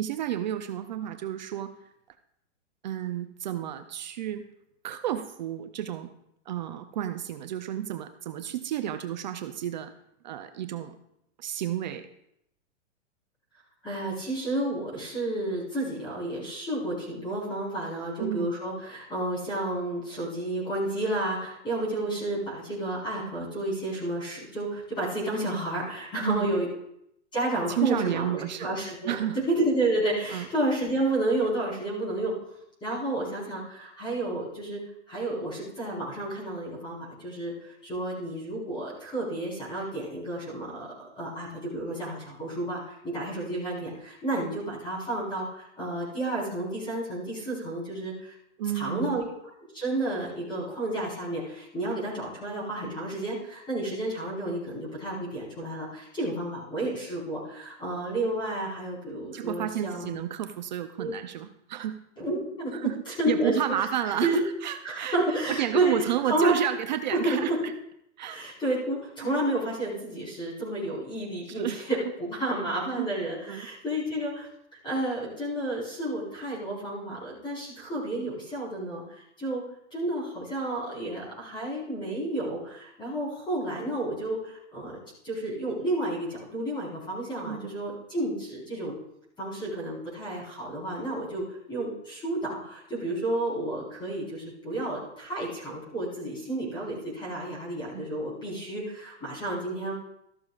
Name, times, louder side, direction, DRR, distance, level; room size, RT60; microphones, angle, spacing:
voice 1, 0.0-1.7 2.8-4.4 4.8-6.1 6.5-9.9 10.2-10.9 11.4-12.1 18.2-18.5 26.2-26.5 27.7-28.7 29.1-29.4 30.3-30.5 48.6-49.2 59.3-62.0 62.7-65.2 65.5-67.5 68.2-68.4 71.6-71.8 72.9-73.1 73.5-73.7 87.4-87.7 97.9-98.1, right 11 dB, 40° right, 8 dB, 0.5 m, -31 dB
voice 2, 13.8-26.7 27.3-32.3 32.8-34.8 35.1-48.3 48.6-49.3 49.7-60.2 61.0-61.1 62.2-64.5 64.8-66.6 66.9-67.6 68.2-74.5 74.8-79.6 79.9-85.0 85.2-88.9 89.4-99.9, right 1 dB, 15° left, -7 dB, 4.3 m, -31 dB
13.5 x 12.5 x 2.4 m, 0.76 s
hypercardioid pair, 160°, 37 cm